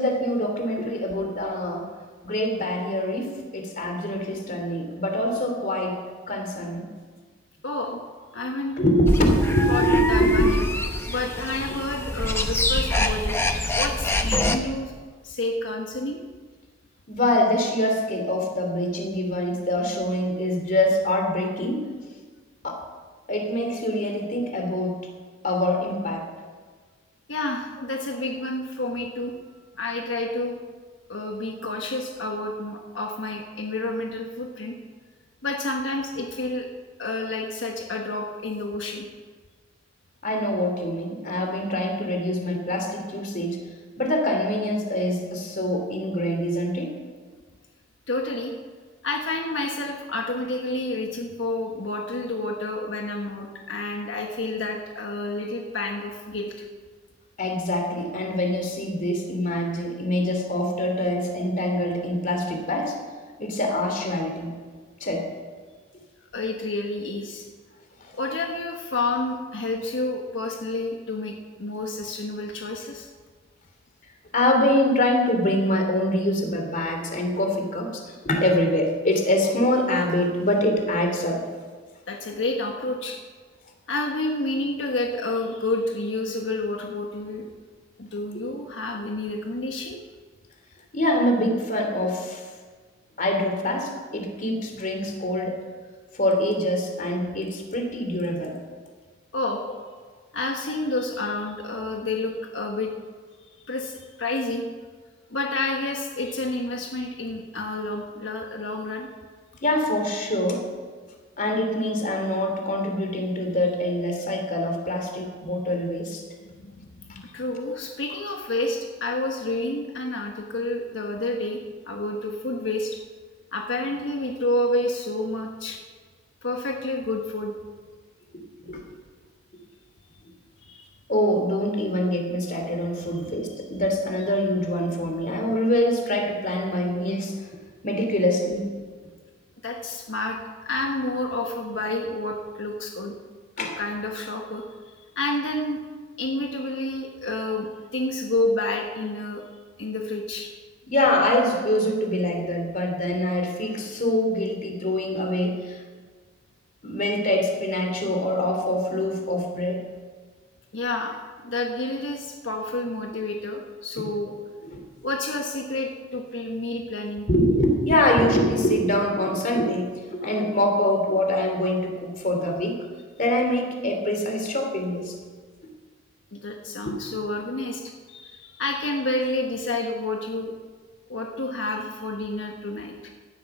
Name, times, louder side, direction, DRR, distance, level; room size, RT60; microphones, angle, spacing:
voice 1, 0.0-1.9 2.2-6.0 6.3-6.9 8.8-10.5 17.1-21.9 22.6-22.8 23.3-25.0 25.4-26.2 40.2-43.6 44.0-46.9 57.4-63.0 63.4-64.5 65.0-65.2 68.0-68.1 74.3-81.4 90.9-92.4 93.2-95.6 96.1-98.5 109.6-110.6 111.4-116.2 117.1-117.2 117.7-117.8 124.7-124.9 128.3-128.8 131.1-137.3 137.8-138.6 143.6-143.8 150.9-155.8 156.8-159.8 164.6-164.8 167.3-169.9 170.1-172.8 173.2-175.1 176.9-177.0, left 1 dB, 45° left, 4 dB, 3.0 m, -24 dB
voice 2, 7.6-8.0 8.3-8.7 9.7-10.7 11.1-13.4 13.7-15.0 15.2-16.2 27.3-29.3 29.7-30.6 31.1-34.7 35.4-36.7 37.0-39.1 48.1-48.5 49.0-56.6 66.3-67.5 68.1-73.1 82.1-83.2 83.9-87.5 88.0-90.0 99.3-99.6 100.3-102.9 103.4-104.6 105.3-109.1 116.6-123.0 123.5-125.8 126.4-127.5 130.6-130.9 139.6-140.4 140.6-143.1 143.6-145.8 146.2-147.7 147.9-149.4 149.8-150.5 160.7-164.4 165.0-167.3 176.3-177.8 178.1-180.5 181.1-183.1, left 2 dB, 85° left, 2 dB, 1.4 m, -29 dB
sound 1, 9.0-14.6, left 1 dB, 15° left, 1.0 m, -25 dB
17.5 x 12.5 x 6.0 m, 1.5 s
head